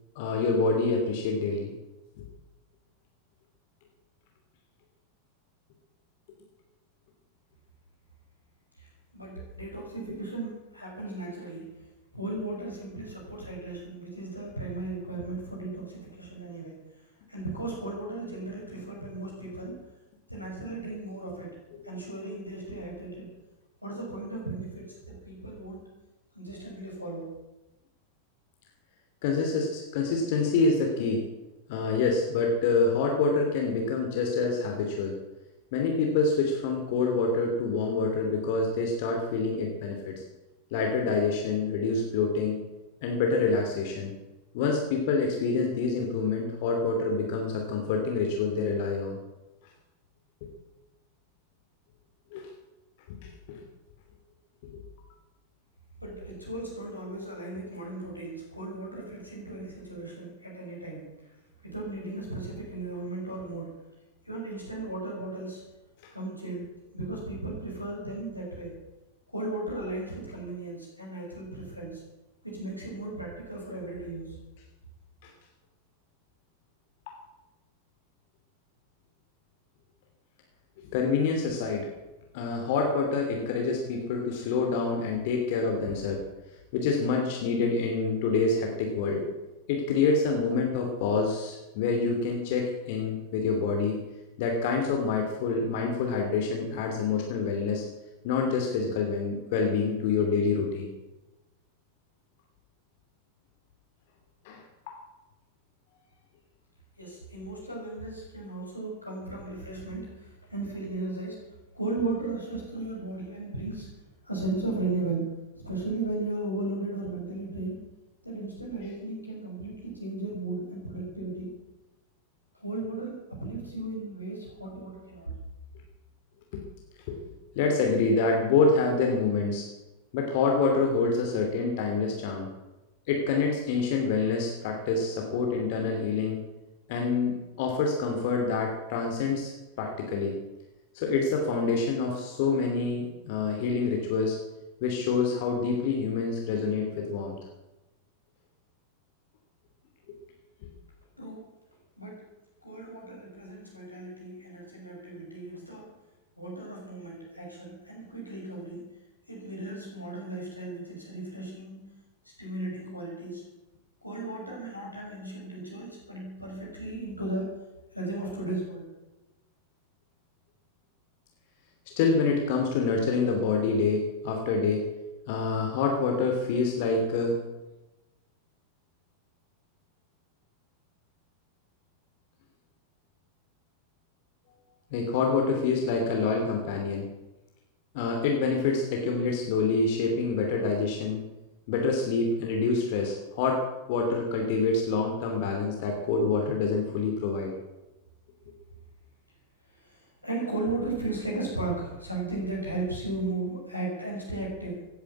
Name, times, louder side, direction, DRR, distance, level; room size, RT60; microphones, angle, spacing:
voice 1, 0.1-1.7 2.2-2.3 29.2-31.2 31.7-35.2 35.7-40.1 40.7-42.6 43.0-44.1 44.5-49.2 52.3-52.4 53.2-53.6 54.6-54.8 75.2-75.3 80.9-81.9 82.3-86.3 86.7-89.3 89.7-94.0 94.4-97.8 98.2-100.9 104.4-104.6 127.1-129.7 130.1-132.5 133.1-136.4 136.9-139.5 139.8-140.3 140.9-144.4 144.8-147.3 172.0-174.8 175.3-177.4 184.9-187.1 187.9-191.2 191.7-193.6 193.9-197.5, left 4 dB, 50° left, 2 dB, 2.8 m, -27 dB
voice 2, 9.1-11.8 12.1-16.8 17.3-19.8 20.3-21.5 21.8-23.3 23.8-25.9 26.3-27.3 56.0-61.1 61.6-63.7 64.2-65.6 66.1-68.7 69.3-72.0 72.4-74.4 107.0-113.9 114.2-117.8 118.2-121.5 122.6-125.3 151.2-151.4 152.0-152.2 152.6-156.0 156.4-158.9 159.3-161.9 162.4-163.5 164.0-167.6 167.9-168.8 199.7-204.9, right 2 dB, 90° left, -3 dB, 6.5 m, -36 dB
16.0 x 10.5 x 8.5 m, 1.0 s
figure-of-eight pair, 90°, 0 cm